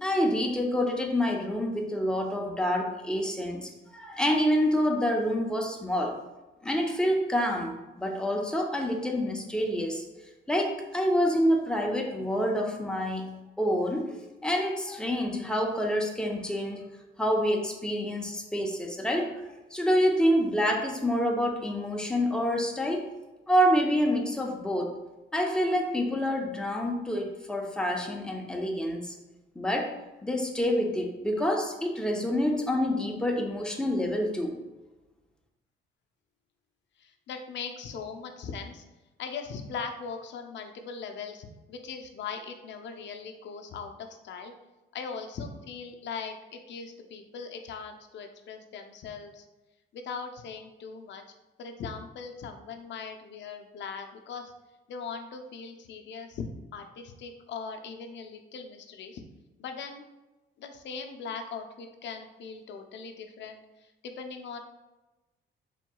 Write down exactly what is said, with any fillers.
I redecorated my room with a lot of dark accents, and even though the room was small, and it felt calm but also a little mysterious, like I was in a private world of my own. And it's strange how colors can change how we experience spaces, right? So, do you think black is more about emotion or style, or maybe a mix of both? I feel like people are drawn to it for fashion and elegance, but they stay with it because it resonates on a deeper emotional level too. That makes so much sense. I guess black works on multiple levels, which is why it never really goes out of style. I also feel like it gives the people a chance to express themselves without saying too much. For example, someone might wear black because they want to feel serious, artistic, or even a little mysterious, but then the same black outfit can feel totally different depending on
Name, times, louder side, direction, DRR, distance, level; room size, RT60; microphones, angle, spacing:
voice 1, 0.0-6.2 6.6-10.0 10.5-14.1 14.4-16.8 17.2-19.4 19.7-23.1 23.5-24.9 25.3-29.1 29.6-30.0 30.2-34.6, equal, 5° left, 1 dB, 0.7 m, -27 dB
voice 2, 37.0-38.8 39.2-44.5 44.9-49.4 49.9-51.2 51.6-54.5 54.9-56.5 56.7-59.2 59.6-60.0 60.6-64.6, left 5 dB, 65° left, 5 dB, 0.6 m, -40 dB
4.5 x 3.8 x 2.3 m, 1.1 s
cardioid pair, 90°, 20 cm